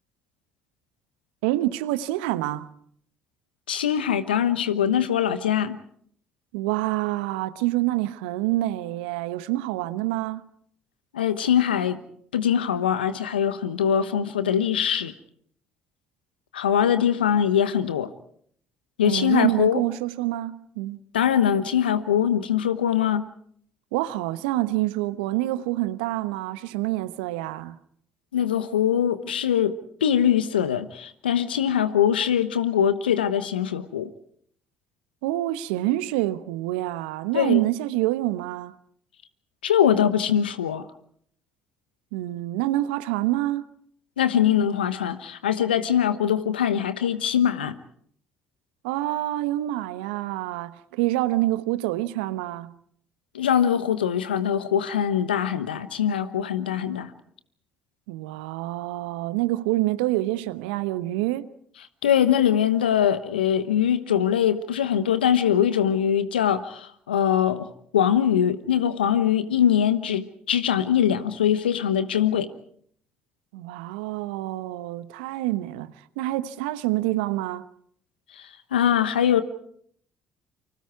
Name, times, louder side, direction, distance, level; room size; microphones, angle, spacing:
voice 1, 1.4-2.7 6.5-10.5 19.0-21.0 23.9-27.8 35.2-38.7 42.1-43.7 48.8-52.8 58.1-61.5 73.5-77.7, right 16 dB, 75° right, 0.9 m, -27 dB
voice 2, 3.7-5.8 11.1-12.0 12.3-15.1 16.5-18.1 19.0-19.8 21.1-23.3 28.3-29.7 30.0-34.1 37.3-37.6 39.6-40.8 44.2-47.8 53.3-57.1 62.0-72.5 78.7-79.4, left 9 dB, 85° left, 1.1 m, -22 dB
29.5 x 25.5 x 4.7 m
hypercardioid pair, 50°, 5 cm